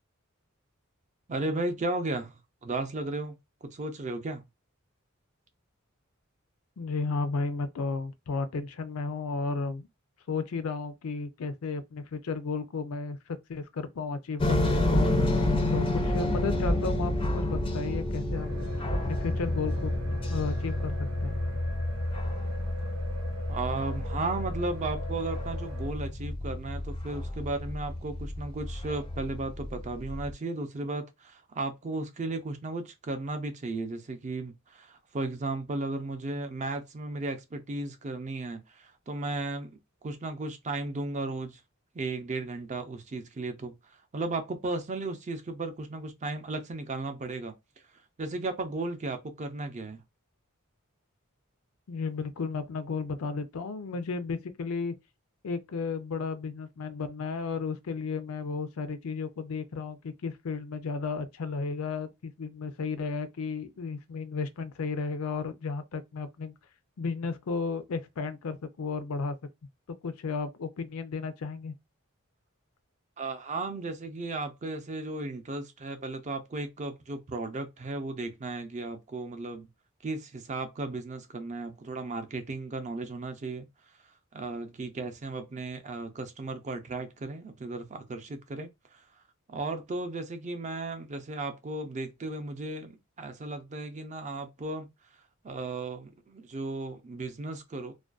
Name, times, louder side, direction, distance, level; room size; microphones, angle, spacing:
voice 1, 1.3-3.4 3.6-4.4 23.5-39.7 40.0-41.6 41.9-47.5 48.2-50.0 73.2-79.7 80.0-83.7 84.3-89.1 89.5-94.9 95.4-97.9, right 2 dB, 35° right, 0.5 m, -35 dB
voice 2, 6.8-9.9 10.3-13.2 13.5-14.6 14.9-15.1 15.7-19.9 20.3-21.0 21.2-21.3 51.9-54.9 55.4-66.5 67.0-69.4 70.0-71.7, left 4 dB, 85° left, 0.5 m, -33 dB
sound 1, 14.4-30.3, left 1 dB, 25° left, 0.4 m, -30 dB
sound 2, 18.3-25.9, right 1 dB, 80° right, 0.7 m, -44 dB
2.4 x 2.2 x 2.3 m
head